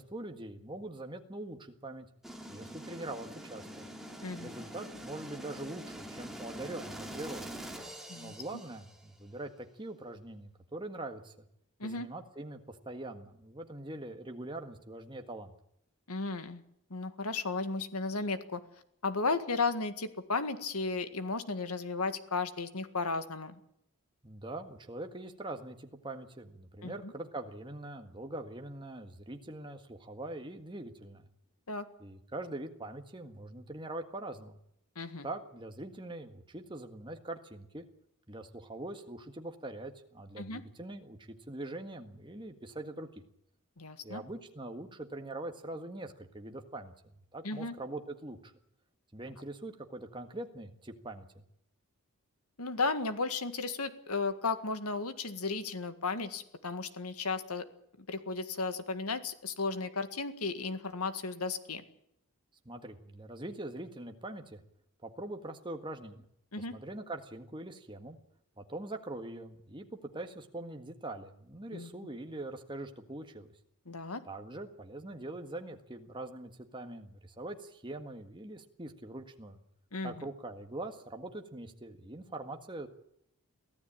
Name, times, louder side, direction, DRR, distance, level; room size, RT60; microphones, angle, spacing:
voice 1, 0.0-2.1 2.5-3.9 4.4-7.6 8.1-11.3 11.8-15.5 24.2-31.2 32.0-34.5 35.2-37.9 38.3-43.2 44.0-46.9 47.3-48.5 49.1-51.3 62.6-64.6 65.0-66.2 66.6-68.2 68.6-73.5 74.2-79.6 80.0-82.9, right 2 dB, 20° right, 5 dB, 1.7 m, -43 dB
sound 1, 2.2-9.1, equal, ahead, 2.5 m, -45 dB
voice 2, 4.2-4.5 8.1-8.6 11.8-12.1 16.1-16.6 16.9-18.6 19.0-23.6 26.8-27.1 31.7-31.8 35.0-35.3 40.4-40.6 43.8-44.2 47.4-47.7 52.6-57.6 58.0-61.8 66.5-66.8 71.7-71.9 73.9-74.2 79.9-80.2, left 3 dB, 85° left, 10 dB, 1.9 m, -34 dB
23.5 x 15.0 x 8.8 m, 0.75 s
head